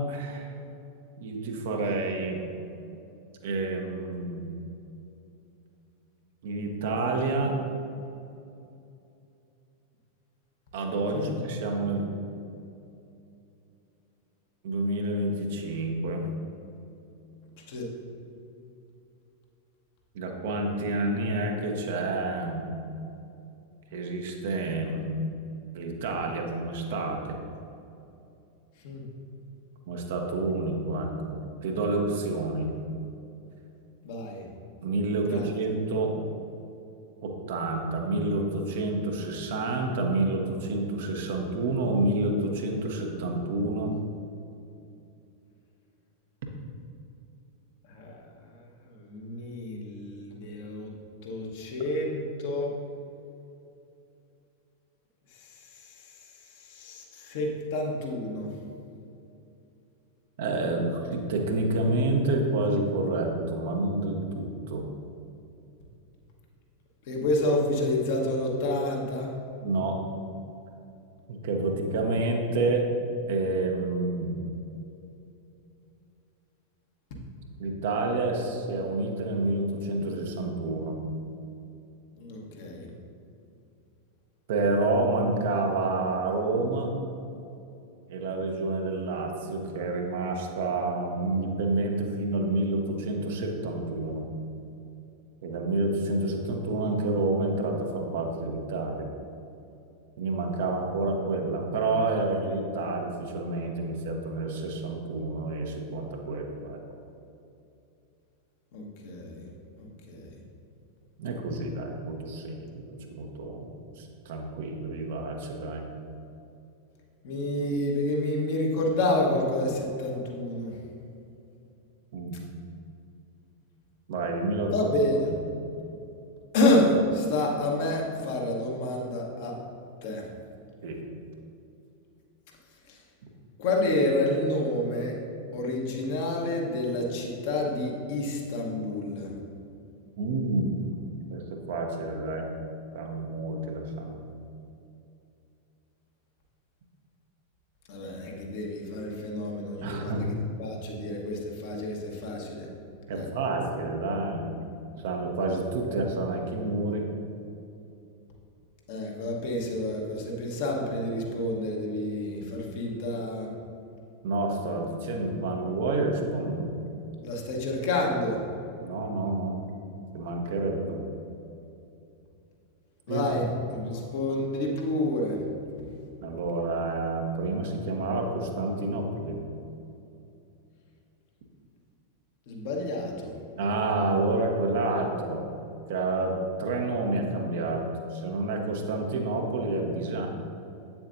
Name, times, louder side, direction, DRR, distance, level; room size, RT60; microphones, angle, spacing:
voice 1, 0.1-0.5 1.2-2.4 3.4-4.5 6.4-7.5 10.7-12.1 14.6-16.3 20.1-22.7 23.9-25.1 25.7-27.4 29.9-32.7 34.8-36.1 37.2-43.9 60.4-64.9 69.6-70.0 71.3-72.9 73.3-74.4 77.6-81.0 84.5-86.9 88.1-94.3 95.4-99.1 100.2-106.8 111.2-115.9 122.1-122.4 124.1-124.9 125.3-125.4 130.8-131.0 140.2-140.7 141.3-142.5 142.9-144.2 149.8-150.2 153.1-154.6 155.0-157.1 164.2-166.7 168.8-169.6 170.1-171.0 173.1-173.3 176.2-179.4 183.6-185.5 185.9-190.3, right 2 dB, 55° right, 2 dB, 0.9 m, -29 dB
voice 2, 34.0-34.5 35.3-35.5 47.9-48.2 48.9-50.9 51.2-52.7 55.7-56.0 56.6-58.5 67.1-69.3 82.2-82.9 108.7-109.5 109.8-110.3 117.2-120.7 124.7-125.3 126.5-129.5 130.0-130.2 132.9-133.0 133.6-135.1 135.5-139.3 147.9-152.7 153.1-153.3 158.9-163.5 167.2-168.4 173.1-175.4 182.5-183.3, left 1 dB, 50° left, -1 dB, 1.2 m, -29 dB
8.3 x 7.1 x 2.6 m, 2.7 s
figure-of-eight pair, 90°, 0 cm